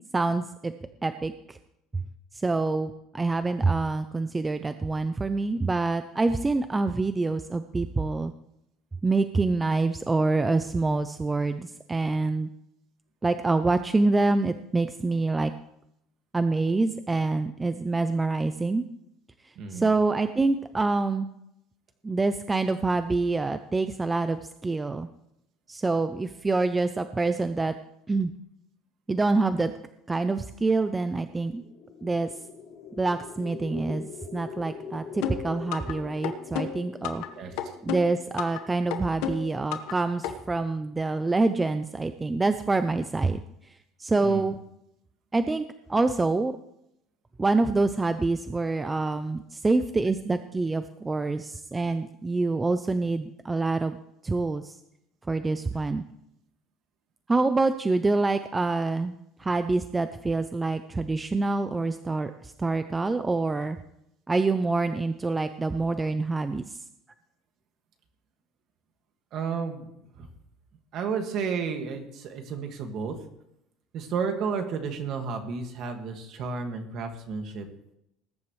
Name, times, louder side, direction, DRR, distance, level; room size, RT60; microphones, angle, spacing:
voice 1, 0.1-0.7 1.0-1.6 1.9-2.0 2.4-8.3 9.0-12.5 13.2-15.5 16.3-18.8 19.7-21.3 22.0-25.1 25.7-27.7 28.1-28.3 29.1-29.7 30.1-31.6 32.0-32.3 33.0-37.2 37.8-43.4 44.0-44.6 45.3-45.6 45.9-46.5 47.4-54.0 54.2-54.7 55.3-56.0 57.3-59.1 59.4-63.8 64.3-66.6, right 3 dB, 10° right, 10 dB, 0.4 m, -26 dB
voice 2, 19.6-19.9 37.4-37.5 44.2-44.5 69.3-69.9 70.2-70.3 70.9-73.2 73.9-77.7, right 5 dB, 45° right, 5 dB, 2.0 m, -32 dB
sound 1, 31.3-39.4, left 6 dB, 50° left, 2.5 m, -43 dB
sound 2, 35.2-35.9 36.2-37.3 37.6-38.6 38.9-39.9 40.2-40.3, left 9 dB, 75° left, 1.4 m, -31 dB
20.0 x 10.5 x 3.2 m, 0.80 s
cardioid pair, 165°, 0 cm